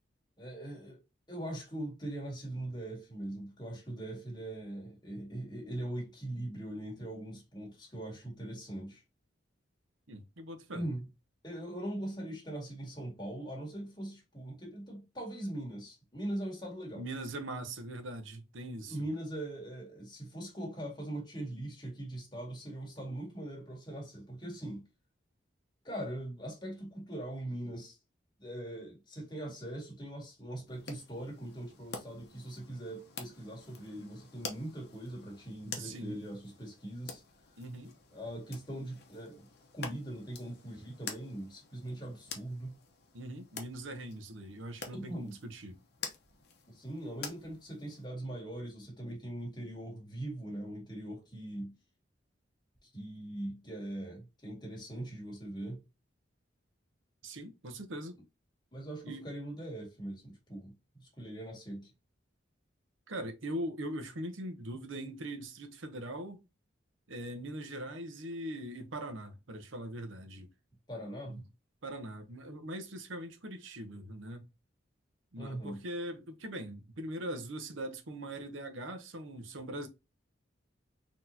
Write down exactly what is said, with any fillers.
É, é, eu acho que eu teria nascido no D F mesmo, porque eu acho que o D F ele é, ele ele é o equilíbrio ali entre alguns pontos que eu acho interessante. Hum, eu boto fé. Hum, Eu eu não gostaria de ter nascido em São Paulo, a não ser que fosse, tipo, inte- talvez Minas. Minas é um estado legal. Minas é massa, é verdade. Tem isso. Minas é, é- se fosse colocar, fazer uma tier list aqui de estados, seria um estado muito maneiro para você nascer. Porque, assim, cara, aspecto cultural em Minas, é, você tem acesso, tem um, as- um aspecto histórico, então, tipo, é um estado que, se você quiser pesquisar sobre ele, você tem muita coisa para te entreter ali Sim. as suas pesquisas. Uhum. A questão de é, comida, não tem como fugir também, simplesmente absurdo. Uhum. Minas é reino isso daí. Eu acho que não tem como Então, discutir. assim, ao mesmo tempo que você tem cidades maiores, você também tem um interior vivo, né? Um interior que, que, que é, que é interessante de você ver. Sim, com certeza. Mas eu acho que eu E, ficaria no D F mesmo, tipo, escolheria nascer aqui. cara, eu, eu, eu fico muito em dúvida entre Distrito Federal, eh, Minas Gerais e, e Paraná, para te falar a verdade. Paraná? Paraná, ma- mais especificamente Curitiba, né? Ma- Aham. Porque, porque, bem, primeiro, as duas cidades com maior I D H são, são, bras-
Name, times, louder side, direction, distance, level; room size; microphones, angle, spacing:
voice 1, 0.4-1.0 1.3-9.0 10.7-11.1 11.4-17.0 18.9-24.8 25.8-28.0 28.4-37.2 38.1-39.5 39.7-42.8 44.9-45.4 46.7-51.7 52.8-55.8 58.7-61.9 70.9-71.5 75.4-75.8, right 1 dB, 20° left, 1.6 m, -41 dB
voice 2, 10.1-10.8 17.0-19.1 35.6-36.2 37.6-37.9 43.1-45.8 57.2-58.2 59.0-59.3 63.1-66.4 67.1-70.5 71.2-71.5 71.8-74.5 75.3-79.9, right 1 dB, 85° right, 0.9 m, -41 dB
sound 1, 30.7-48.1, left 5 dB, 55° left, 0.8 m, -48 dB
4.1 x 3.0 x 2.7 m
head